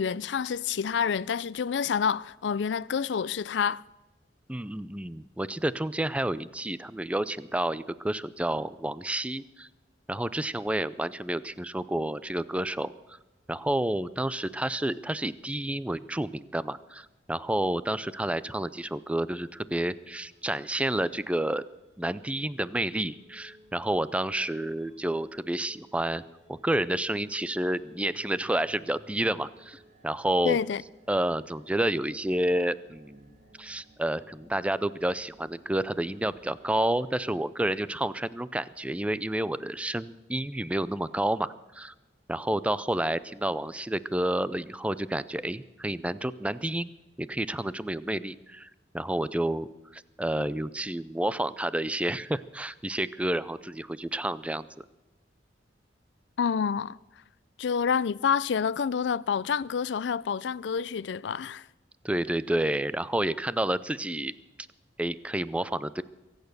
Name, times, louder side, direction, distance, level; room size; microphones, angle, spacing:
voice 1, 0.0-3.8 30.4-30.8 56.4-57.0 57.6-61.6, left 6 dB, 75° left, 0.4 m, -28 dB
voice 2, 4.5-9.7 10.1-13.2 13.5-21.6 22.0-26.2 26.5-30.6 31.1-41.9 42.3-46.9 47.2-48.7 48.9-54.7 62.0-64.3 65.0-66.0, right 1 dB, 5° right, 0.4 m, -30 dB
sound 1, 19.4-37.3, equal, 40° right, 3.1 m, -59 dB
23.0 x 9.0 x 6.7 m
head